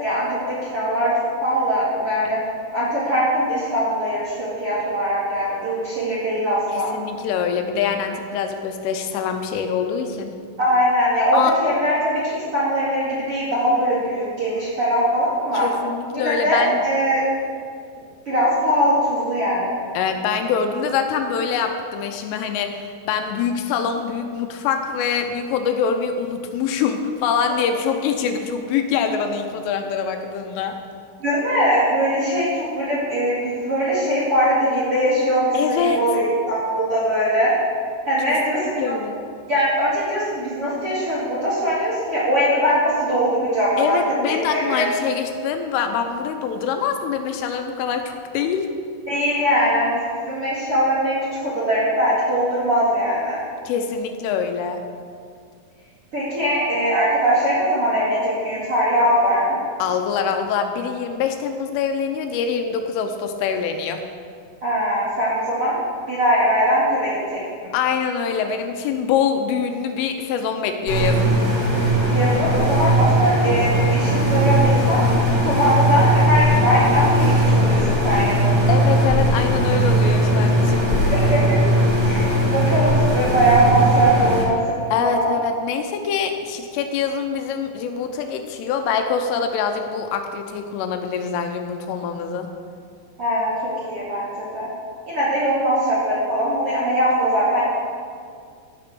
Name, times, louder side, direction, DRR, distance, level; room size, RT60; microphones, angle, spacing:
voice 1, 0.0-1.1 1.4-2.4 2.7-7.0 10.6-15.7 16.1-17.2 18.3-19.8 31.2-37.5 38.0-39.0 39.5-44.0 44.5-44.9 49.1-53.4 56.1-59.6 64.6-67.7 72.0-75.0 75.4-78.6 81.1-81.6 82.0-85.3 93.2-94.7 95.1-97.6, equal, 50° right, -8 dB, 1.8 m, -21 dB
voice 2, 6.7-10.3 11.3-11.5 15.6-16.8 19.9-30.8 35.5-36.0 38.3-38.4 38.6-39.2 43.8-48.7 53.7-54.8 59.8-64.0 67.7-71.4 78.7-80.9 84.9-92.5, left 6 dB, 80° left, 5 dB, 3.2 m, -24 dB
sound 1, 70.9-84.4, right 1 dB, 25° right, 1.9 m, -18 dB
14.0 x 6.0 x 6.1 m, 2.2 s
omnidirectional pair, 5.8 m